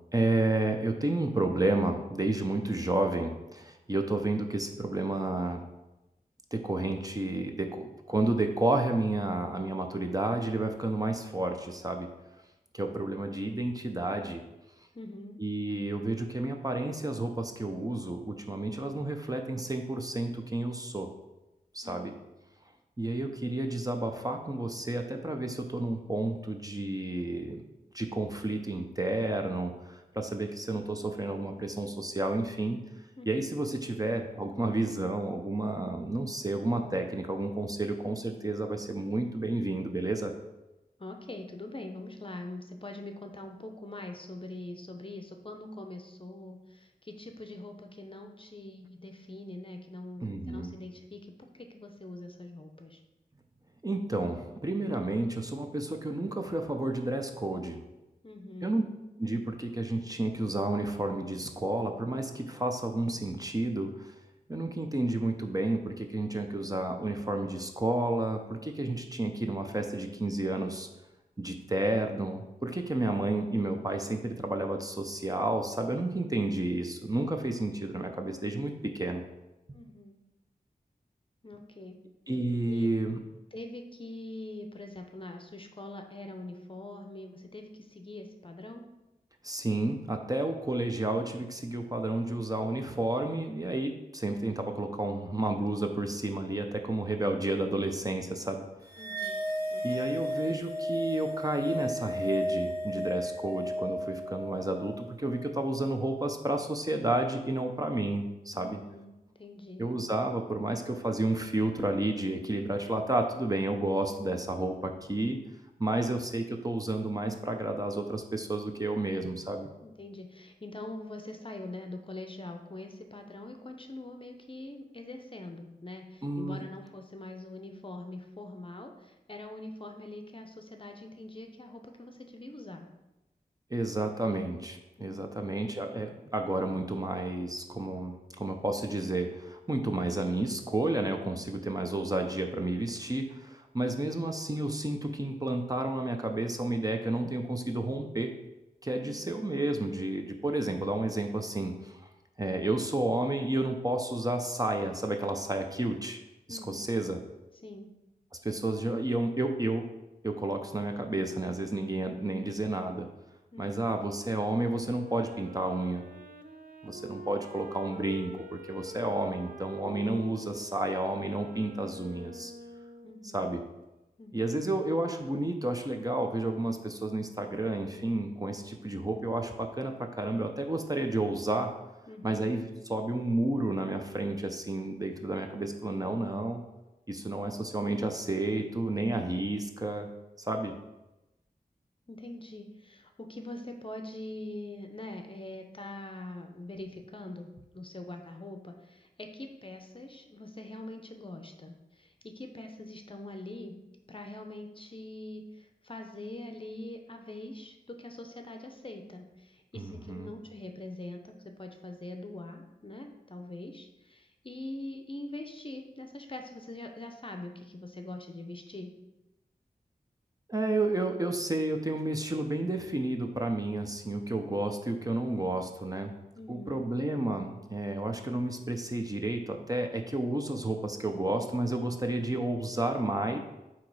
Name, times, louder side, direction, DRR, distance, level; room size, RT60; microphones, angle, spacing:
voice 1, 0.1-5.6 6.5-12.1 12.7-14.4 15.4-21.1 21.7-22.1 23.0-27.6 27.9-32.8 33.3-40.3 50.2-50.8 53.8-57.8 58.6-58.8 59.2-64.2 64.5-70.9 71.4-79.2 82.3-83.2 89.4-98.6 99.8-108.8 109.8-115.4 115.8-119.7 126.2-126.7 133.7-148.3 148.8-152.1 152.4-156.2 156.5-157.2 158.4-159.9 160.2-163.1 163.6-166.1 166.8-172.5 173.3-173.6 174.3-181.7 182.2-186.6 187.1-190.1 190.4-190.7 209.7-210.3 220.5-226.1 226.5-233.4, right 2 dB, 25° right, 4 dB, 0.7 m, -31 dB
voice 2, 14.9-15.4 21.8-22.2 33.2-33.3 41.0-53.0 58.2-58.8 79.7-80.2 81.4-82.0 82.7-82.9 83.5-88.8 99.0-99.9 108.5-109.9 119.8-132.9 135.0-135.6 148.9-149.4 156.5-156.9 157.6-157.9 163.5-163.8 173.0-173.4 174.2-174.4 182.1-182.4 192.1-203.8 204.1-218.9 226.4-226.9, left 2 dB, 35° left, 5 dB, 0.6 m, -43 dB
sound 1, 98.9-105.5, equal, 85° right, 1.1 m, -34 dB
Wind instrument woodwind instrument, 164.9-173.3, right 2 dB, 60° right, 0.7 m, -46 dB
8.3 x 3.0 x 4.7 m, 0.98 s
wide cardioid pair, 85°, 16 cm